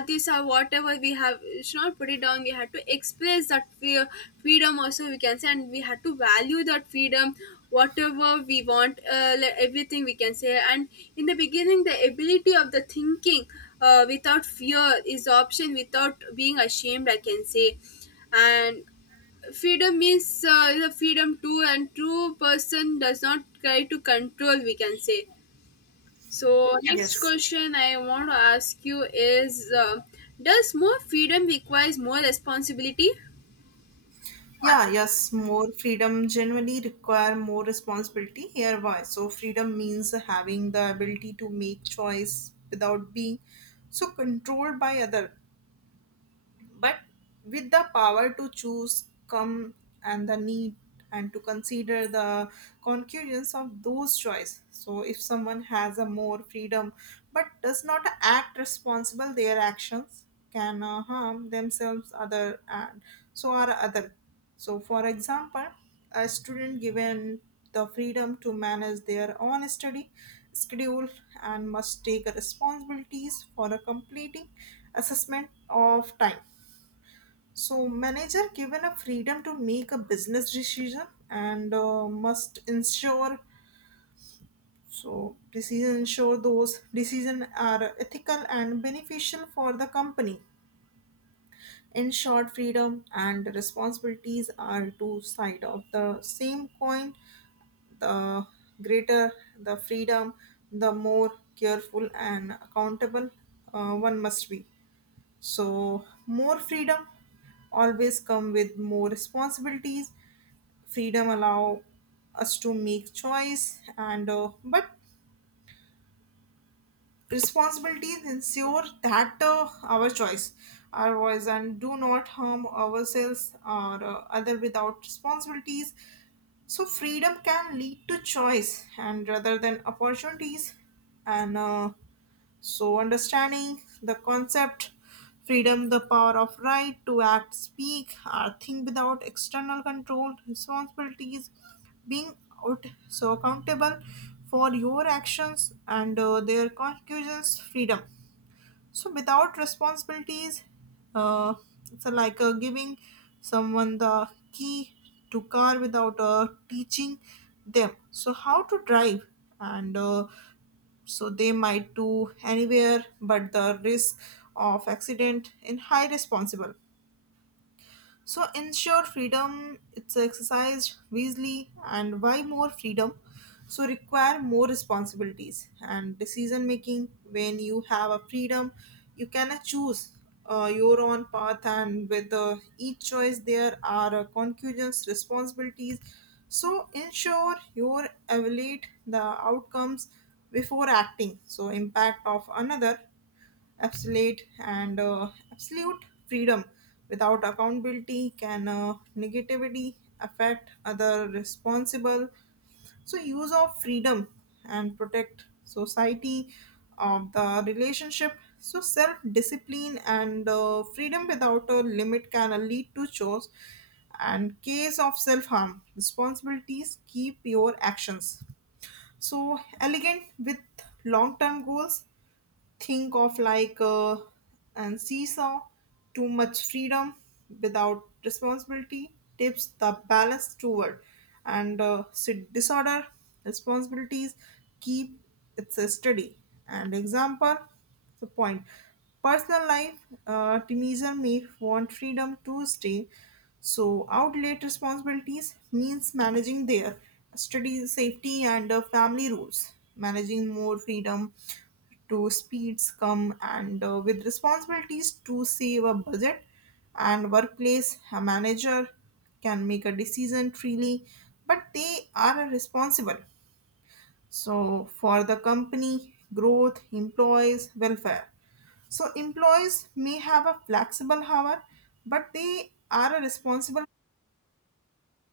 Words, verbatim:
these are whatever we have, we should not put it down. We had to express that fe- freedom also, we can say, and we had to value that freedom, whatever we want, uh, like everything we can say. And in the beginning, the ability of the thinking uh, without fear is the option, without being ashamed, I can say. And freedom means uh, the freedom too, and true person does not try to control, we can say. So next Yes. question I want to ask you is, uh, does more freedom requires more responsibility? Yeah, yes, more freedom generally require more responsibility. Here why? So freedom means having the ability to make choice without being so controlled by other. But with the power to choose come and the need and to consider the consequences of those choice. So if someone has a more freedom but does not act responsible, their actions can uh, harm themselves other and so are other. So for example, a student given the freedom to manage their own study schedule and must take responsibilities for a completing assessment of time. So, manager given a freedom to make a business decision and uh, must ensure so decision ensure those decisions are ethical and beneficial for the company. In short, freedom and responsibilities are two sides of the same coin. The greater the freedom, the more careful and accountable uh, one must be. So, more freedom always come with more responsibilities. Freedom allow us to make choice and uh, but responsibilities ensure that uh, our choice our voice and do not harm ourselves or uh, other without responsibilities. So freedom can lead to choice and rather than opportunities and uh, so understanding the concept freedom, the power of right to act, speak, or think without external control, responsibilities, being out, so accountable for your actions and uh, their consequences, freedom. So without responsibilities, uh, it's like uh, giving someone the key to car without uh, teaching them so how to drive and uh, so they might do anywhere but the risk of accident in high responsible. So ensure freedom it's exercised wisely and why more freedom so require more responsibilities and decision making. When you have a freedom you can choose uh, your own path and with uh, each choice there are uh, conclusions responsibilities. So ensure your evaluate the outcomes before acting so impact of another absolute and uh, absolute freedom without accountability can uh, negativity affect other responsible. So use of freedom and protect society of the relationship. So self discipline and uh, freedom without a limit can uh, lead to chores and case of self harm responsibilities keep your actions so elegant with long term goals. Think of like uh, and seesaw too much freedom without responsibility tips the balance toward and uh, sit disorder responsibilities keep it's a study and example the point personal life uh, teenager may want freedom to stay so outlet responsibilities means managing their study safety and uh, family rules managing more freedom to speeds come and uh, with responsibilities to save a budget and workplace a manager can make a decision freely but they are responsible so for the company growth employees welfare. So employees may have a flexible hour but they are responsible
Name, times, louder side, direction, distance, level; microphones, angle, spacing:
voice 1, 0.0-10.9 11.2-17.7 18.3-18.8 19.4-25.2 26.3-30.0 30.4-33.1 34.6-34.8, left 4 dB, 50° left, 3.5 m, -23 dB
voice 2, 34.2-45.3 46.7-47.0 47.4-49.0 49.3-49.7 50.0-50.7 51.1-54.5 54.9-60.0 60.5-64.1 64.6-65.7 66.1-67.4 67.7-70.4 70.7-76.4 77.6-83.4 84.2-84.3 84.9-90.4 91.6-97.4 98.0-98.5 98.8-100.3 100.7-103.3 103.7-104.6 105.4-107.1 107.7-110.1 110.9-111.8 112.3-114.9 117.3-126.2 126.7-130.7 131.3-131.9 132.6-141.7 142.1-148.1 148.9-151.6 151.9-154.9 155.3-157.4 157.7-159.2 159.6-160.5 161.1-166.7 167.9-168.0 168.3-169.8 170.1-180.1 180.4-186.2 186.5-188.8 189.1-190.0 190.5-193.0 193.8-196.7 197.1-199.9 200.2-202.3 203.1-204.3 204.6-205.3 205.8-206.7 207.0-213.8 214.1-218.4 218.8-222.0 222.8-224.3 224.7-225.7 226.1-227.1 227.5-229.1 229.4-231.0 231.4-233.1 233.4-234.5 234.8-235.2 235.6-236.3 236.7-237.7 238.4-238.8 239.2-240.0 240.3-243.1 243.6-247.0 247.3-249.7 250.0-251.6 252.1-256.4 256.9-258.9 259.4-261.0 261.5-263.2 264.3-268.3 268.9-271.7 272.1-273.9, right 4 dB, 80° right, 1.4 m, -27 dB
head